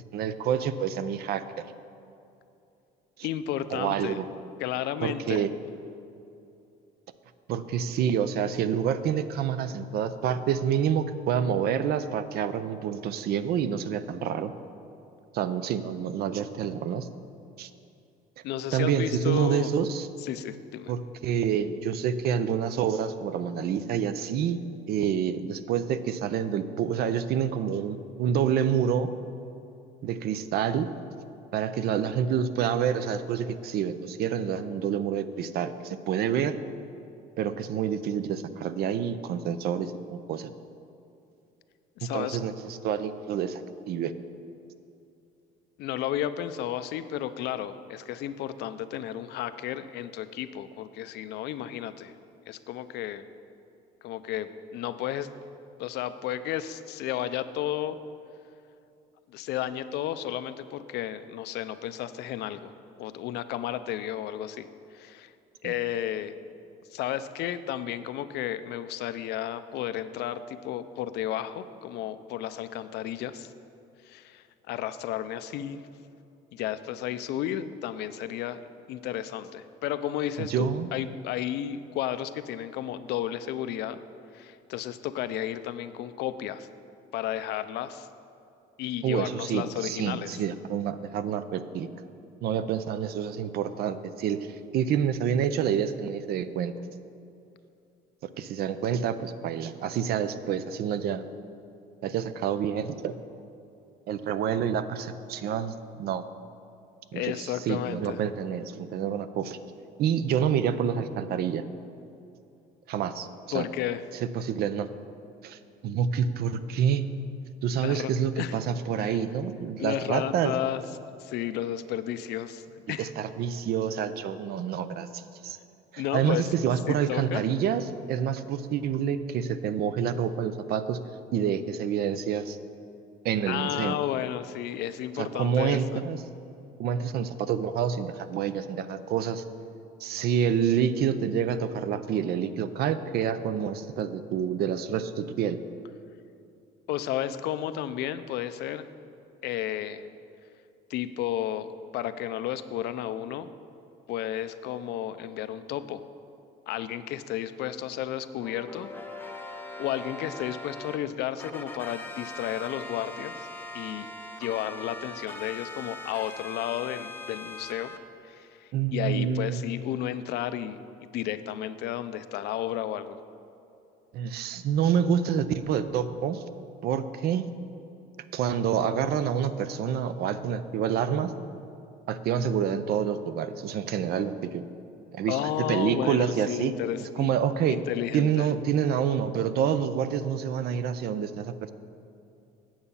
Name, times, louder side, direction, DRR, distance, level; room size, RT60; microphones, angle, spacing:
voice 1, 0.1-1.4 3.2-3.3 3.7-4.3 5.0-5.5 7.5-14.5 15.3-17.1 17.6-17.7 18.7-20.1 20.9-24.6 24.9-29.1 30.0-30.9 31.5-36.6 37.4-40.5 42.0-43.6 43.9-44.1 65.6-65.7 80.4-80.9 89.0-91.9 92.4-96.7 98.4-101.3 102.0-103.2 104.1-106.2 107.1-109.6 110.0-111.6 112.9-113.3 113.5-113.7 114.3-114.9 115.4-117.1 117.6-120.5 123.0-125.6 125.9-131.0 131.3-132.6 133.2-134.0 135.2-136.2 136.8-139.4 140.0-145.6 168.7-169.6 174.1-176.4 176.8-177.5 178.3-181.3 182.1-184.6 185.1-185.4 185.7-186.7 187.0-187.8 188.1-191.7, right 8 dB, 65° right, 13 dB, 0.5 m, -28 dB
voice 2, 3.2-4.2 4.6-5.4 18.4-19.7 20.2-20.9 42.0-42.4 45.8-52.1 52.5-53.2 54.0-55.3 55.8-58.0 59.3-62.7 63.0-64.7 64.9-65.3 65.6-66.3 66.9-73.5 74.1-75.8 76.5-78.6 78.9-84.0 84.3-86.7 87.1-88.1 88.8-90.4 107.1-108.2 113.5-114.0 117.8-118.1 118.4-118.6 119.0-119.2 119.8-120.8 121.2-123.1 126.0-126.4 126.9-127.4 133.5-136.0 146.9-148.9 149.4-150.1 150.9-153.5 154.1-156.0 156.7-158.9 159.8-163.5 163.7-164.1 164.4-168.0 168.2-173.2 185.3-187.3 187.7-188.5, left 11 dB, 75° left, 12 dB, 0.5 m, -32 dB
sound 1, 158.4-161.0 161.4-168.0, left 2 dB, 10° left, 0.6 m, -41 dB
8.8 x 7.1 x 5.5 m, 2.7 s
cardioid pair, 110°, 17 cm